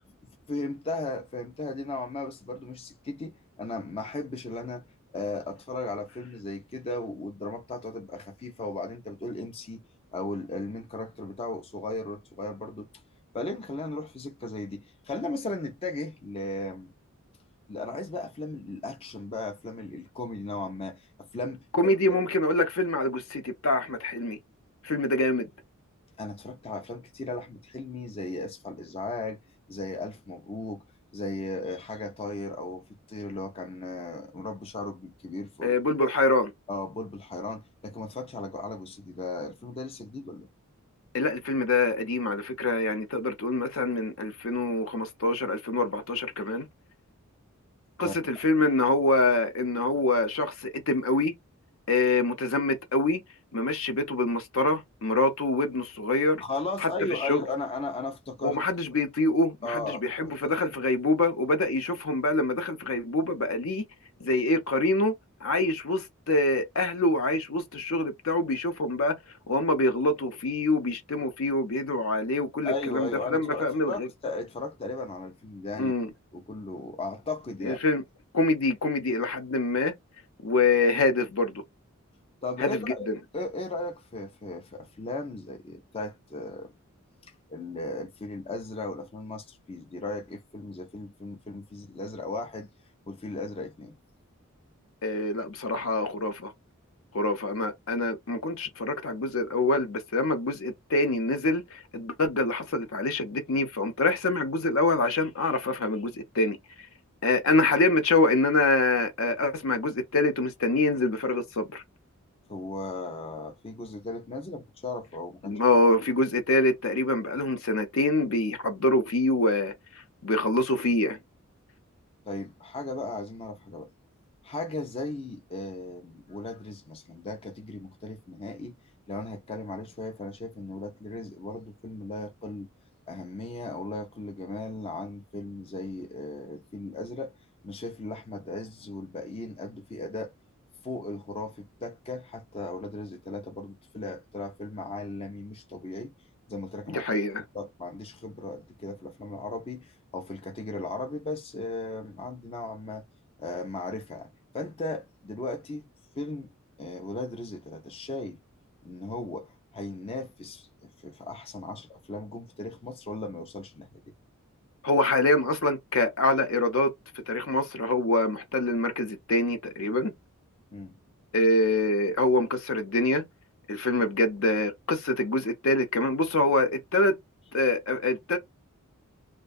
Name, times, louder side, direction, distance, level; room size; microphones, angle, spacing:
voice 1, 0.5-4.8 5.1-9.8 10.1-12.9 13.3-16.9 17.7-22.2 26.2-29.4 29.7-30.8 31.1-35.7 36.7-40.5 48.0-48.1 56.4-58.6 59.6-60.0 60.4-60.7 72.6-75.9 76.3-77.8 82.4-83.1 83.3-86.7 87.5-92.7 93.1-94.0 112.5-115.7 122.3-123.9 124.4-128.8 129.1-132.7 133.1-137.3 137.6-140.3 140.8-146.1 146.5-147.0 147.5-153.0 153.4-154.3 154.5-155.9 156.2-156.5 156.8-158.4 158.8-164.1 170.7-170.9, left 2 dB, 25° left, 0.4 m, -36 dB
voice 2, 21.7-24.4 24.8-25.5 35.6-36.5 41.1-46.7 48.0-51.3 51.9-53.2 53.5-56.4 56.8-57.4 58.4-63.8 64.2-65.1 65.4-69.2 69.5-74.1 75.8-76.1 77.6-78.0 78.3-80.0 80.4-81.6 82.6-83.2 95.0-96.5 97.1-106.6 107.2-111.8 115.4-119.7 120.2-121.2 146.9-147.4 164.8-166.9 167.3-170.1 171.3-173.2 173.7-177.2 177.5-178.4, left 2 dB, 70° left, 0.7 m, -25 dB
2.6 x 2.2 x 2.3 m
head